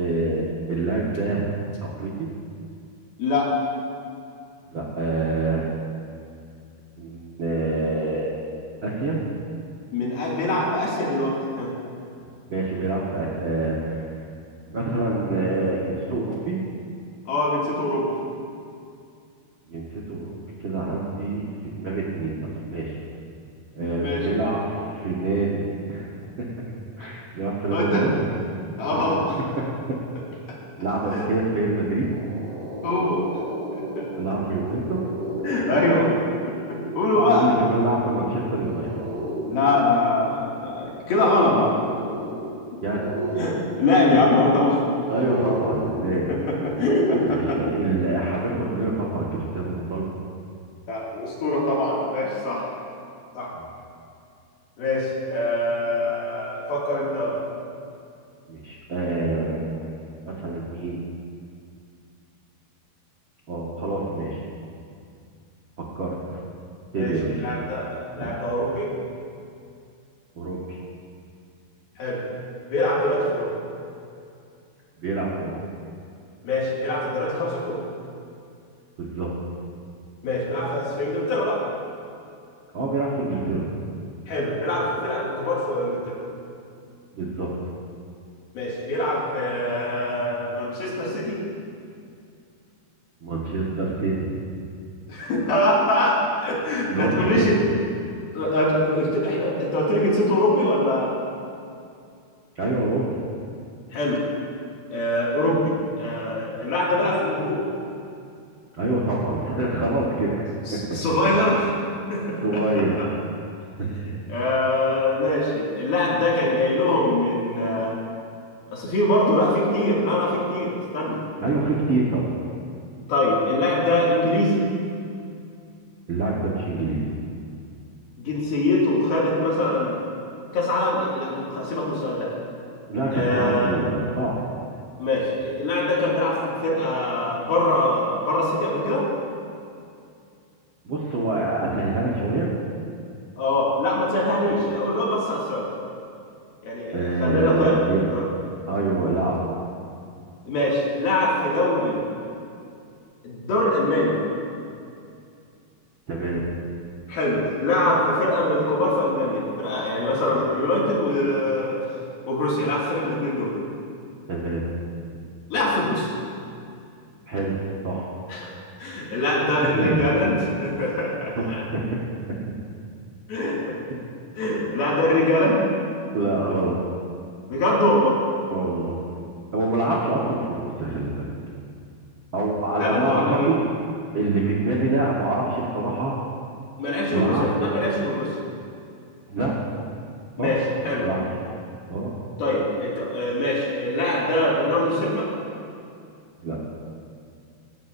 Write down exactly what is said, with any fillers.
آه، اللاعب ده صفيدي؟ لا. لا. آه، من آه، آسيا؟ من أ- بيلعب في اسيا دلوقتي. ها. ماشي، بيلعب في آه، مثلا آه، جنسيته أوروبي؟ اه جنسيته اوروبي. جنسيته أوروبي كده، عندي في دماغي اتنين مثلا. ماشي. آه، ماشي. بيلعب في نادي بيلعب في اه نادي انت. الريال؟ اه لعب قبل كده في ريال مدريد؟ هو. لعب في يوفنتوس؟ ايوه. قولوا ممكن بقى. يكون لعب في مانشستر يونايتد؟ لا لا لا لا كده غلط. بجد؟ لا يا عم هو طبعا. ايوه طبعا، ازاي؟ ماشي، الحاجات كلنا طبعا، كريستيانو رونالدو. لا الاسطوره طبعا، ماشي صح. صح. ماشي آه... فكر انت يلا. ماشي. آه مثلا مين؟ اه خلاص ماشي، فكرت. ابتدي يا ماشي باشا. اللاعب ده اللاعب ده اوروبي. اوروبي. حلو. بيلعب دلوقتي في اوروبا. بيلعب في اوروبا. ماشي بيلعب في الدوريات الخمسه الكبرى. بالظبط. ماشي بيلعب في في انجلترا بقى. اه بيلعب في انجلترا. حلو بيلعب في الفرق الكبار في انجلترا. بالظبط. ماشي بيلعب في مانشستر سيتي. مانشستر سيتي. ما بالظبط تقوليش. كده. قلت احنا انت قلت لي جنسيته اوروبي ولا؟ ايوه اوروبي. حلو. آه، اوروبي. آه، اللاعب ده بيلعب في الهجوم. ايوه طبعا خلاص كده. ص- صغير. صغير. آه، ماشي اللاعب ده كان جاي لهم من آه، اصل في برضه لا في كتير لا لا في كتير استنى. ايوه في كتير طبعا. طيب اللاعب ده انجليزي. اللاعب ده مش انجليزي. جنسيته خدت مثلا كاس عالم لا سيبك من السؤال ده. لا كاس العالم آه، ده صعب. ماشي اللاعب ده كان بيلعب في فرقه بره بره السيتي قبل كده. بص هو اسهلها لك شويه. اه لا ما تسالهاليش اللي هو بس على السؤال يعني خلينا آه فاهم بي... آه. ايوه لعب. ماشي لعب في دوري الدوري الالماني. تمام. حلو لعب في فرقه من الكبار في المانيا فرقه يعني مثلا يونايتد و... وبروسيا لعب في فرقه من الاثنين دول. تمام. لعب في بروسيا. حلو. صح. اللاعب ده ايرلينج هالاند. اللاعب ده ايرلينج هالاند. لا غلط. بجد والله. والله هو ما لعبش اصلا في بروسيا، خلي بالك، او على ما لا اعتقد. ما اللي في دماغي ده ما اعرفش بصراحه. ما لعبش في لعب. بروسيا لا ما لعبش في بروسيا. لا. صح ماشي ما حلو. لعبش. اه. طيب انت آه، ماشي اللاعب ده برناردو سيلفا. لا.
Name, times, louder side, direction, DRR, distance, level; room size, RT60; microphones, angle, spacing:
voice 1, 0.0-1.5 1.8-2.3 4.7-5.7 7.0-8.3 8.8-9.2 12.2-14.1 14.7-16.6 19.7-20.3 20.6-21.4 21.8-23.0 23.7-26.1 26.4-26.5 27.0-28.1 28.9-29.1 30.8-32.1 34.2-35.0 37.1-38.9 42.8-43.0 45.1-46.2 47.2-50.0 53.5-53.6 58.5-60.0 60.4-61.0 63.5-64.4 65.9-66.4 66.9-67.5 68.2-68.3 70.4-70.8 75.0-75.6 79.0-79.3 82.7-83.6 87.1-87.5 93.2-94.3 96.9-97.7 102.5-103.2 108.8-111.0 112.4-112.9 113.8-113.9 121.4-122.3 126.1-127.1 132.9-134.4 140.8-142.5 146.9-148.0 148.7-149.4 156.1-156.4 164.3-164.6 167.3-167.6 167.8-168.1 169.8-170.0 171.3-171.8 176.1-176.8 178.5-178.9 179.5-181.3 182.3-183.6 184.1-186.1 187.1-187.5 189.3-189.5 190.4-190.5 191.0-191.2 191.9-192.1 196.4-196.6, right 2 dB, 55° right, -5 dB, 1.4 m, -26 dB
voice 2, 3.2-3.5 9.9-11.7 17.3-18.1 24.0-24.4 27.0-27.1 27.7-28.1 28.8-29.4 30.5-30.6 31.1-31.4 32.8-33.2 33.7-34.1 35.4-36.1 37.0-37.5 39.5-41.7 43.3-44.8 46.1-47.6 50.9-52.7 53.4-53.5 54.8-57.4 66.9-69.0 72.0-72.2 72.7-73.5 76.4-77.8 80.2-81.7 84.3-86.2 88.6-91.4 95.1-97.6 98.3-101.1 103.9-104.2 104.9-107.7 110.7-111.7 112.1-112.6 113.9-118.0 118.7-121.2 123.1-124.7 128.2-130.0 130.5-132.3 133.1-133.8 135.0-139.1 143.4-145.7 146.6-147.8 148.1-148.3 150.5-152.0 153.2-154.3 157.1-161.9 162.3-163.6 165.5-166.1 168.3-168.5 168.8-171.3 173.3-173.7 174.4-175.6 177.5-178.2 182.8-183.5 186.8-188.4 190.4-191.1 192.4-195.3, left 1 dB, 75° left, -5 dB, 4.3 m, -23 dB
sound 1, 30.7-30.8 31.1-47.3, equal, 90° right, 4.7 m, -33 dB
18.0 x 16.0 x 2.7 m, 2.4 s
omnidirectional pair, 4.4 m